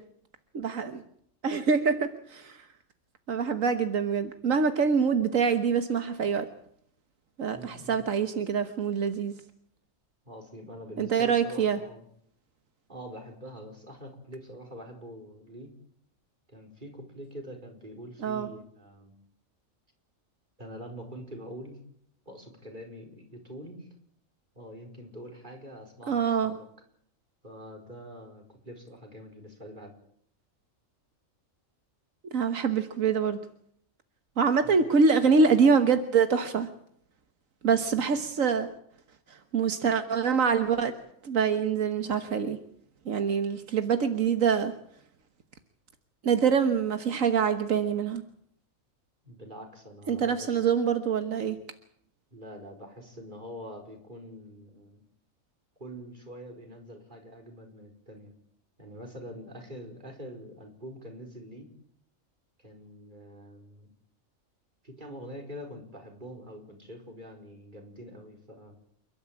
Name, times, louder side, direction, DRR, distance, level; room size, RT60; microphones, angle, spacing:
voice 1, 0.5-1.0 1.4-2.6 3.3-6.5 7.4-9.4 11.0-11.8 18.2-18.5 26.1-26.5 32.3-33.4 34.4-36.7 37.6-38.7 39.5-40.9 41.2-42.6 43.0-44.7 46.2-48.2 50.1-51.6, right 6 dB, 80° right, 9 dB, 1.7 m, -25 dB
voice 2, 7.5-8.0 10.2-12.0 12.9-15.7 16.5-19.1 20.6-21.8 22.3-23.9 24.5-26.7 27.4-29.9 34.6-34.8 49.2-50.7 52.3-55.0 55.8-58.3 58.8-61.7 62.6-63.9 64.8-68.8, equal, 35° right, 3 dB, 4.8 m, -45 dB
28.5 x 12.5 x 8.7 m, 0.67 s
omnidirectional pair, 1.4 m